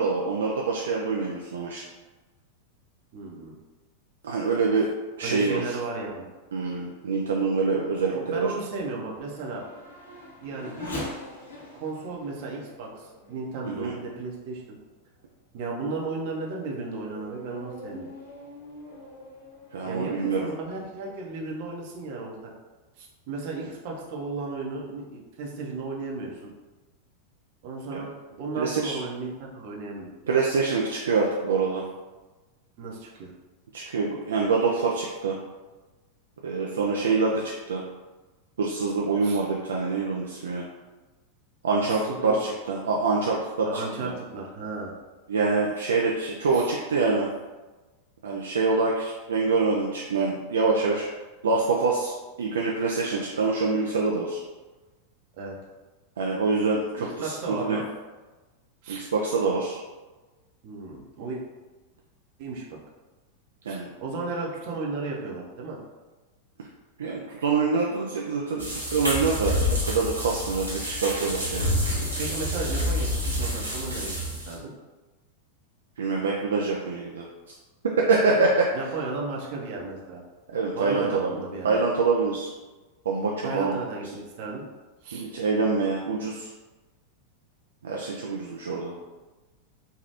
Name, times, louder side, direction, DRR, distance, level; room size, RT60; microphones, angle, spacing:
voice 1, 0.0-1.8 4.2-4.9 5.2-5.7 6.5-8.5 13.7-13.9 19.7-20.5 27.9-28.0 28.6-29.0 30.3-31.8 33.7-35.4 36.4-37.8 38.6-40.6 41.6-44.1 45.3-47.3 48.2-51.1 51.4-52.1 52.4-54.4 56.2-57.8 58.9-59.8 63.7-63.9 66.6-66.7 67.0-71.7 76.0-77.3 78.0-78.7 80.5-82.5 83.1-83.7 85.1-86.5 87.8-88.9, right 4 dB, 65° right, -2 dB, 0.3 m, -25 dB
voice 2, 3.1-3.5 5.2-6.3 8.1-9.7 10.4-11.0 11.7-14.6 15.5-18.1 19.8-22.4 23.0-26.5 27.6-28.1 28.4-30.1 32.8-33.3 39.2-39.4 41.8-42.4 43.6-44.9 46.5-46.7 55.4-55.6 57.0-57.8 58.8-59.0 60.6-61.4 62.4-62.6 63.6-65.8 72.2-74.1 74.5-74.7 78.3-80.2 80.7-81.8 83.4-84.6 85.0-85.2, right 3 dB, 45° right, -2 dB, 0.7 m, -34 dB
Race car auto racing / Accelerating revving vroom, 6.9-14.6 15.2-15.3 15.9-20.7, left 1 dB, 70° left, 0.8 m, -44 dB
sound 1, 68.6-74.6, left 1 dB, 80° right, 0.8 m, -28 dB
3.3 x 2.2 x 2.9 m, 1.2 s
figure-of-eight pair, 90°, 0 cm